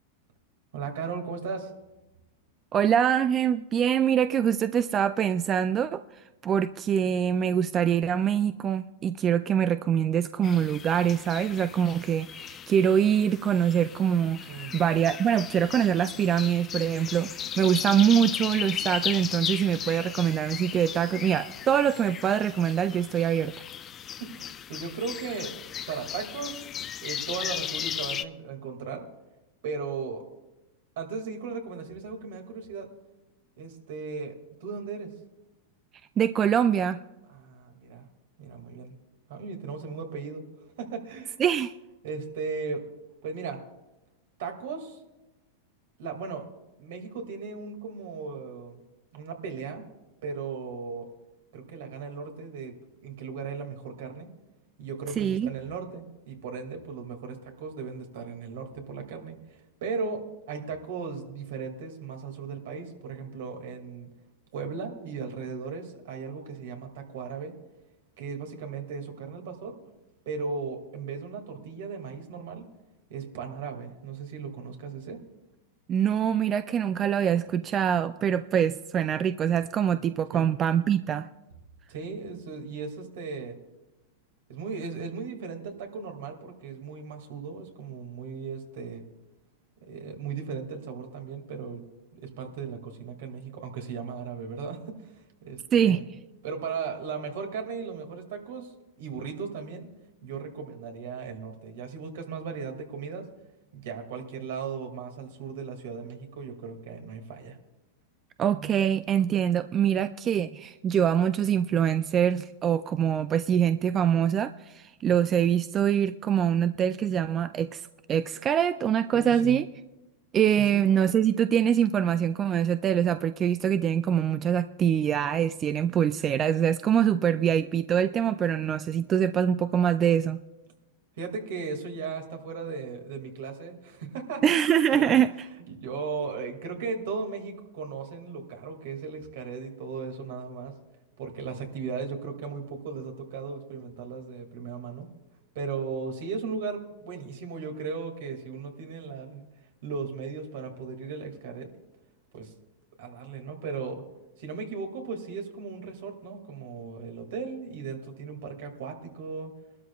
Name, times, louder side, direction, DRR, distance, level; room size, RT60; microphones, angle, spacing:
voice 1, 0.7-1.7 14.5-14.8 24.2-25.5 25.9-26.6 27.0-29.1 29.6-30.2 31.0-32.9 33.6-35.1 37.3-38.1 38.4-38.9 39.3-40.5 40.8-41.4 42.0-42.9 43.2-43.6 44.4-45.0 46.0-46.5 46.8-48.8 49.1-49.8 50.2-51.1 51.5-52.7 53.0-54.3 54.8-64.1 64.5-67.5 68.2-69.8 70.3-72.7 73.1-75.2 80.3-80.5 81.9-83.6 84.5-89.0 89.9-91.8 92.1-96.0 96.4-98.7 99.0-99.9 100.2-103.3 103.7-107.6 119.1-119.6 120.6-120.8 131.2-134.4 134.9-135.2 135.7-140.8 141.2-145.1 145.5-149.5 149.8-151.7 152.3-152.5 153.0-154.0 154.4-159.5, right 5 dB, 70° right, 4 dB, 2.2 m, -36 dB
voice 2, 2.7-6.0 6.4-23.5 36.2-37.0 41.4-41.7 55.2-55.5 75.9-81.3 95.7-96.0 108.4-117.8 118.1-119.6 120.3-130.4 134.4-135.3, right 9 dB, 30° right, 12 dB, 0.4 m, -24 dB
sound 1, 10.4-28.2, left 9 dB, 30° left, 0.5 m, -36 dB
22.0 x 12.5 x 2.4 m, 1.0 s
hypercardioid pair, 115°, 0 cm